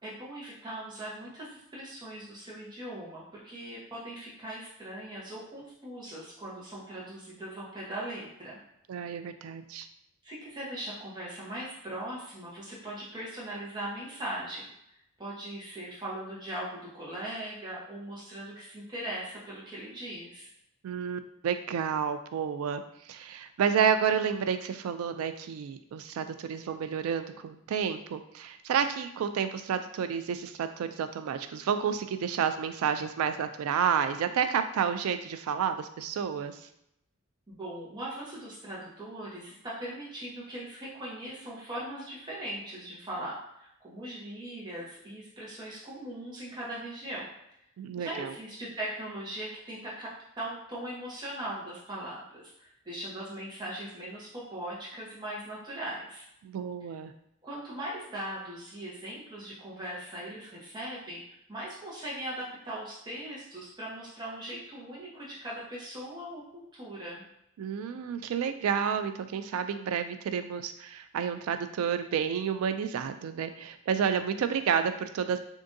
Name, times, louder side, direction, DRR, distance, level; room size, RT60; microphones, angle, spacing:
voice 1, 0.0-8.6 10.2-14.7 15.2-20.5 37.5-47.3 48.0-50.1 50.4-56.2 57.4-67.2, right 1 dB, 20° right, -6 dB, 1.0 m, -40 dB
voice 2, 8.9-9.9 20.8-22.8 23.1-36.6 47.8-48.3 56.4-57.1 67.6-75.4, right 7 dB, 85° right, 10 dB, 0.3 m, -30 dB
3.6 x 2.6 x 2.6 m, 0.79 s
head